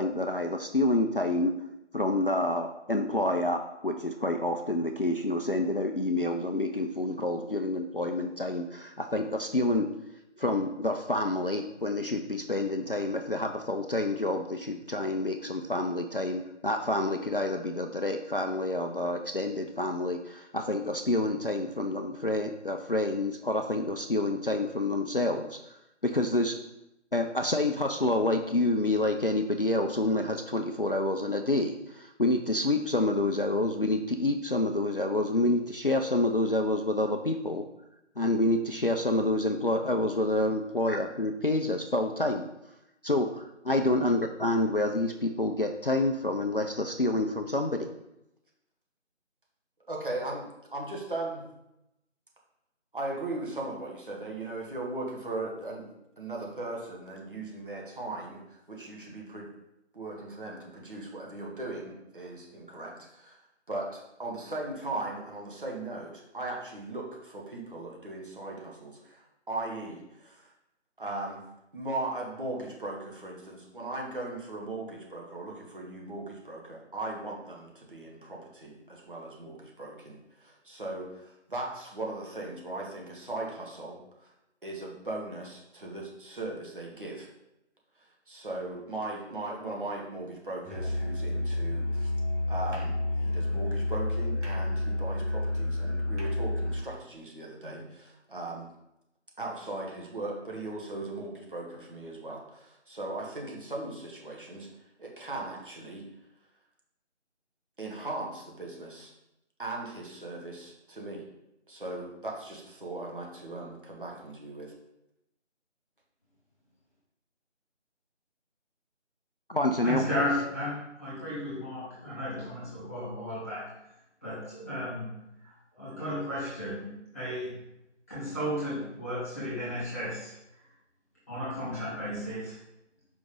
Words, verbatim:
they're either stealing time from the employer, which is quite often the case, you know, sending out emails or making phone calls during employment time. I think they're stealing from their family when they should be spending time. If they have a full-time job, they should try and make some family time. That family could either be their direct family or their extended family. I think they're stealing time from them, their friends, or I think they're stealing time from themselves. Because there's uh, a side hustler like you, me, like anybody else, only has twenty-four hours in a day. We need to sleep some of those hours, we need to eat some of those hours, and we need to share some of those hours with other people. And we need to share some of those employ- hours with our employer who pays us full time. So I don't understand where these people get time from unless they're stealing from somebody. Okay, I'm, I'm just, um, I agree with some of what you said there. You know, if you're working for a, a, another person and using their time, which you should be pre- working for them to produce whatever you're doing, is incorrect. But on the same time, and on the same note, I actually look for people that are doing side hustles, that is, um, a mortgage broker, for instance. When I'm going for a mortgage broker or looking for a new mortgage broker, I want them to be in property as well as mortgage broking. So that's one of the things where I think a side hustle is a bonus to the service they give. So my, my one of my mortgage brokers who's into... Um, He does mortgage broking and he buys properties, and we were talking strategies the other day um, outside his work, but he also is a mortgage broker for me as well. So I think in some situations it can actually enhance the business and his service to me. So that's just a thought I'd like to um, come back onto you with. Thanks, Gareth. Um, I agree with Mark. I know the comments were quite a while back, but um, I've got a question. A consultant works for the N H S on a contract basis,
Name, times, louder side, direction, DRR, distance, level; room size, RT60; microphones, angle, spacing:
voice 1, 0.0-1.5 1.9-9.9 10.4-25.6 26.0-26.6 27.1-37.6 38.2-42.4 43.0-47.9 119.5-120.0, left 1 dB, 50° left, 4 dB, 0.5 m, -28 dB
voice 2, 49.9-51.4 52.9-55.9 56.2-59.5 59.9-63.4 63.7-70.5 71.0-71.4 71.7-84.3 84.6-87.3 88.0-92.1 92.5-98.7 99.4-104.7 105.0-106.0 107.8-109.1 109.6-111.2 111.7-114.7, right 2 dB, 45° right, -2 dB, 1.5 m, -38 dB
Musical instrument, 90.6-97.0, left 2 dB, 70° right, 1.9 m, -30 dB
voice 3, 119.8-123.7 124.2-127.6 128.1-130.3 131.3-132.6, left 1 dB, 15° left, -9 dB, 1.9 m, -34 dB
5.2 x 3.5 x 5.4 m, 0.88 s
figure-of-eight pair, 165°, 36 cm